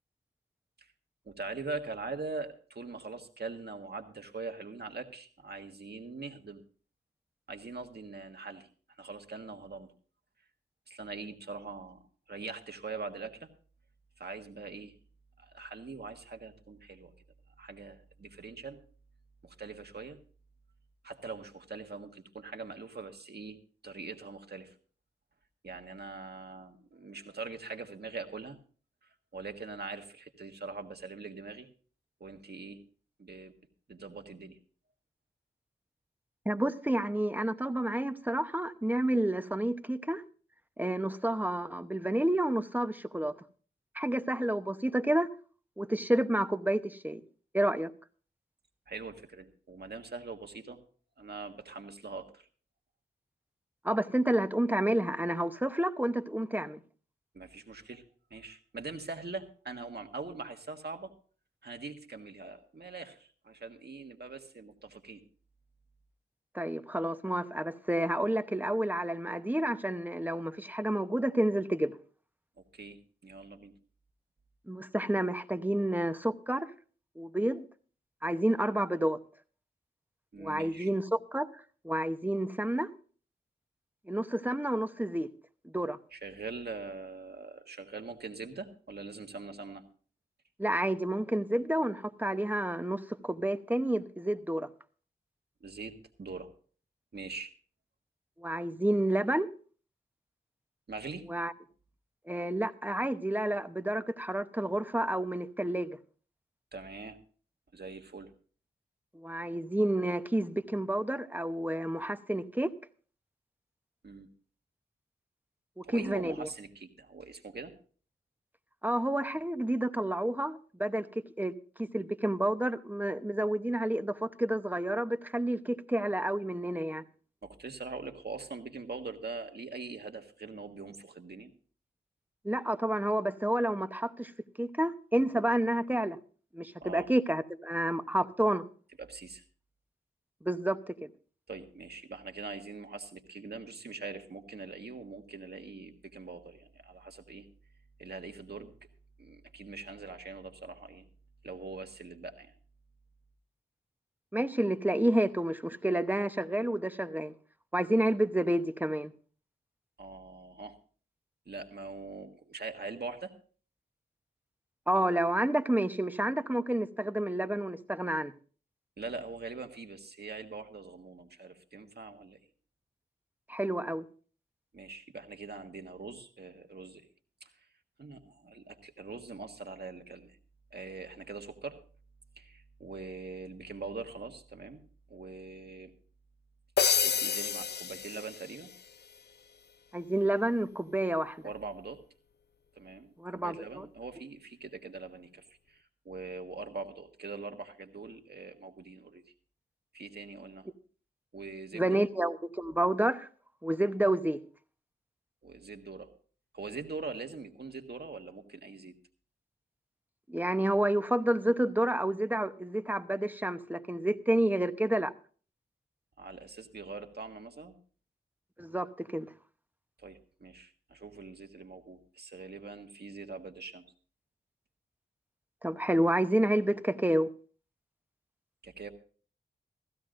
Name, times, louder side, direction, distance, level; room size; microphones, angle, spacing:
voice 1, 1.2-6.6 7.5-9.9 10.9-13.5 14.2-14.9 15.4-17.1 17.6-18.8 19.4-20.2 21.0-24.7 25.6-28.6 29.0-31.7 32.2-32.8 33.2-33.5 33.9-34.6 48.9-50.8 51.2-52.5 57.3-58.0 58.3-61.1 61.6-65.2 72.7-73.7 80.3-80.9 86.1-89.8 95.6-96.5 97.1-97.5 100.9-101.3 106.7-107.2 107.7-108.3 114.0-114.3 115.8-117.7 127.4-131.5 136.8-137.1 139.0-139.4 141.5-147.5 148.0-148.7 149.2-151.0 151.4-152.5 160.0-160.7 161.4-163.3 169.0-172.4 174.7-177.1 177.4-177.7 178.0-180.4 180.7-181.8 182.4-184.8 185.1-185.9 187.0-188.7 191.4-192.0 192.7-199.2 199.9-200.7 201.3-202.0 205.4-206.1 206.5-208.9 216.2-217.7 220.0-223.8 228.6-228.9, right 4 dB, 55° right, 1.6 m, -43 dB
voice 2, 36.5-40.2 40.8-43.3 43.9-45.3 45.8-47.2 47.5-47.9 53.8-56.8 66.5-72.0 74.7-76.7 77.2-77.6 78.2-79.2 80.4-81.5 81.8-82.9 84.1-85.3 85.6-86.0 90.6-94.7 98.4-99.5 101.3-101.5 102.3-106.0 109.1-112.7 115.9-116.5 118.8-121.1 121.4-121.5 121.8-127.0 132.4-134.3 134.6-136.2 136.5-138.6 140.4-141.1 154.3-157.3 157.7-159.1 164.9-168.3 173.5-174.0 189.9-191.4 193.2-193.9 201.7-203.3 203.6-204.4 210.3-215.1 218.6-219.3 225.6-227.3, right 1 dB, 10° right, 0.9 m, -29 dB
sound 1, 186.8-188.8, left 6 dB, 55° left, 0.5 m, -29 dB
16.0 x 15.0 x 2.6 m
cardioid pair, 45°, 20 cm